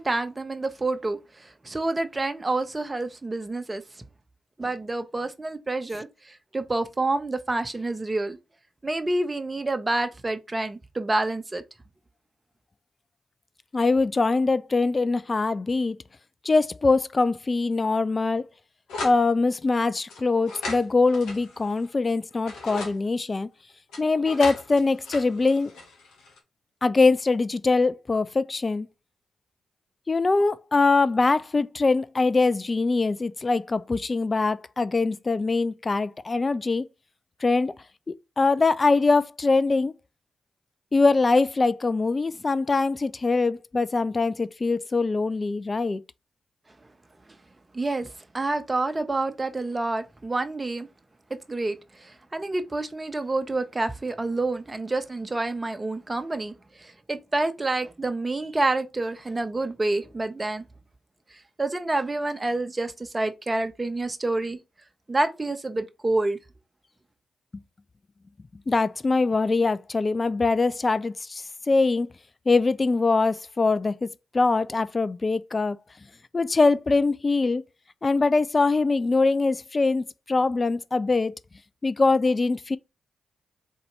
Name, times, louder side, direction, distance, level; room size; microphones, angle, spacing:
voice 1, 0.0-3.8 4.6-8.4 8.8-11.6 47.7-50.9 51.5-60.6 61.6-64.6 65.1-66.4, right 2 dB, 30° right, 0.7 m, -28 dB
voice 2, 13.7-16.0 16.4-18.5 19.0-23.5 24.0-25.7 26.8-28.9 30.1-36.9 37.4-37.7 38.1-39.9 40.9-46.0 68.7-72.1 72.5-75.8 76.3-77.6 78.0-81.3 81.8-82.8, left 3 dB, 40° left, 0.3 m, -23 dB
sound 1, 18.9-19.2 20.1-21.9 22.3-23.0 23.9-26.4, left 3 dB, 80° left, 1.1 m, -37 dB
3.9 x 2.7 x 4.5 m
supercardioid pair, 40°, 0 cm